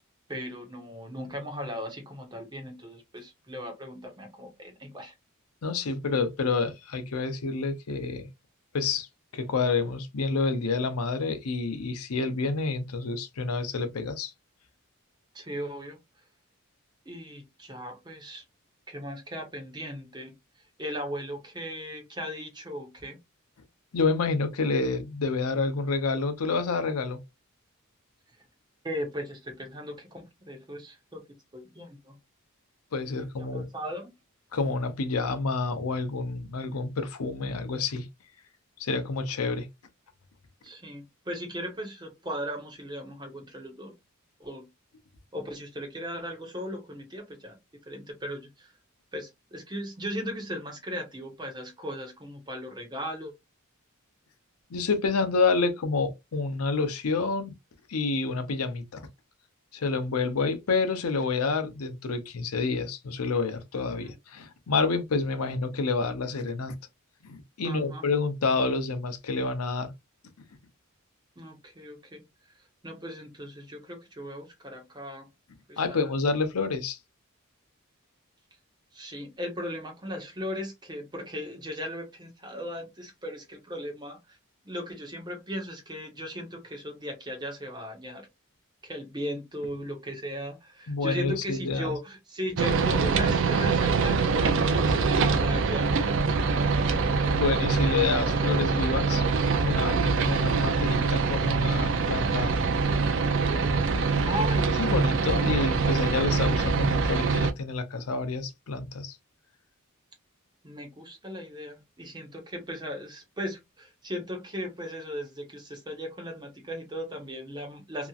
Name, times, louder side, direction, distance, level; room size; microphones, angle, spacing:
voice 1, 0.3-5.1 15.3-16.0 17.0-18.4 18.9-20.3 20.8-23.2 28.8-31.2 31.5-32.2 33.4-34.1 40.6-43.9 44.4-44.6 45.3-47.6 47.9-48.7 49.1-53.3 64.0-64.1 67.6-68.1 71.4-72.2 72.8-75.3 75.7-76.0 78.9-84.2 84.6-88.3 88.8-95.9 104.3-105.1 110.6-118.1, equal, 20° right, 1.0 m, -37 dB
voice 2, 5.6-8.3 8.7-9.1 9.3-14.3 23.9-27.2 32.9-33.6 34.5-38.1 38.8-39.7 54.7-57.5 57.9-59.1 59.7-66.7 67.2-69.9 75.8-77.0 90.9-91.9 97.3-99.2 99.6-102.5 104.8-109.2, left 4 dB, 85° left, 0.6 m, -28 dB
sound 1, 92.6-107.5, right 4 dB, 60° right, 0.5 m, -24 dB
2.9 x 2.4 x 2.4 m
head